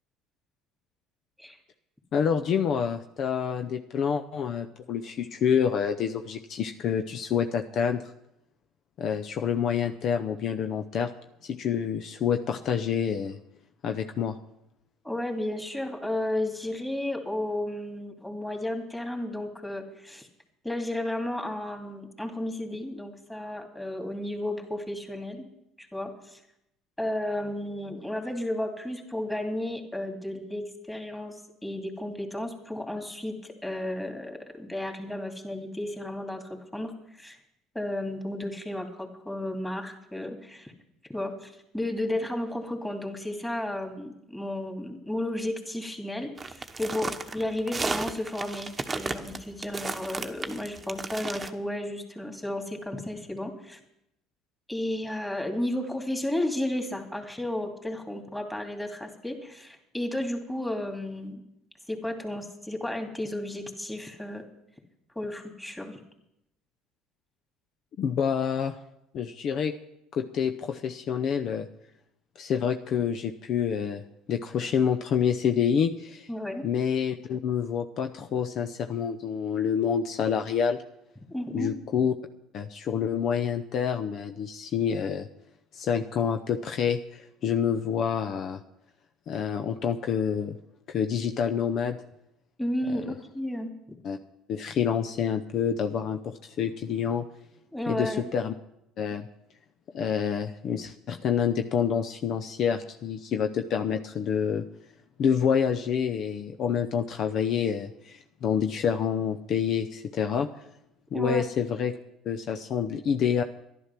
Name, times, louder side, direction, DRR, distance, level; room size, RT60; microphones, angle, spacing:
voice 1, 2.1-8.0 9.0-11.1 11.4-13.4 13.8-14.4 68.0-68.7 69.1-69.7 70.1-71.7 72.4-74.0 74.3-76.3 76.6-80.8 81.5-82.1 82.5-85.3 85.7-88.6 89.3-90.6 90.9-92.0 94.0-94.2 94.5-97.3 97.9-98.5 99.0-99.3 99.9-104.7 105.2-110.5 111.1-112.0 112.2-113.4, left 7 dB, 55° left, 6 dB, 0.7 m, -27 dB
voice 2, 15.0-20.3 20.6-25.4 25.8-26.4 27.0-36.9 37.2-37.4 37.7-40.7 41.1-53.8 54.7-61.4 61.9-64.4 65.2-66.0 76.3-76.6 81.3-81.7 92.6-93.7 97.7-98.3 111.1-111.5, left 1 dB, 10° left, 3 dB, 2.6 m, -33 dB
sound 1, 46.4-51.5, right 3 dB, 20° right, 1.1 m, -34 dB
11.5 x 11.0 x 5.9 m, 0.81 s
hypercardioid pair, 70°, 0 cm